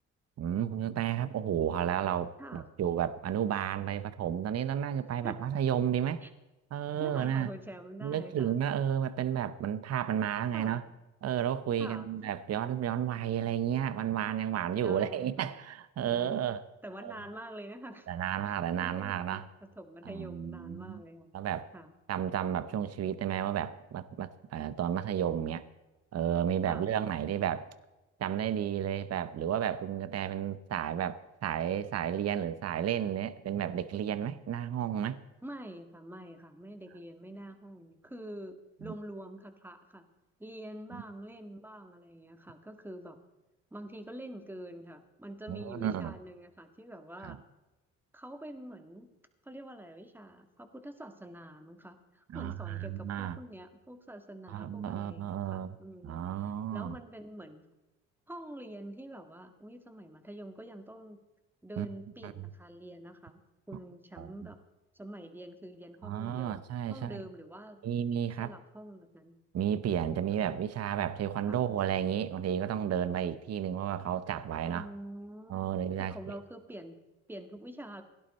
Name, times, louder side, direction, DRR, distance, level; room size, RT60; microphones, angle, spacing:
voice 1, 0.4-6.2 6.7-7.5 8.0-10.8 11.2-16.6 17.0-17.1 18.1-19.4 20.1-21.0 21.3-21.7 22.1-25.6 26.1-27.7 28.2-35.2 38.8-38.9 40.9-41.0 45.5-46.1 47.2-47.4 52.3-53.3 54.5-55.7 56.0-57.0 61.8-61.9 62.2-62.3 64.2-64.3 66.0-67.2 67.8-68.5 69.5-74.9 75.5-76.4, right 9 dB, 55° right, 14 dB, 0.9 m, -32 dB
voice 2, 5.0-5.3 6.2-6.3 7.0-8.6 10.5-10.8 11.8-12.3 14.5-15.6 16.0-16.5 16.8-18.1 18.5-21.3 21.7-21.9 26.7-26.9 35.4-40.1 40.4-43.2 43.7-47.4 48.1-49.1 49.4-57.7 58.3-61.2 61.6-63.4 63.7-64.6 64.9-66.6 66.9-67.8 68.4-69.4 71.5-71.7 74.6-77.0 77.3-78.0, right 1 dB, 5° right, 7 dB, 1.8 m, -46 dB
17.5 x 11.0 x 4.3 m, 1.0 s
cardioid pair, 90°, 30 cm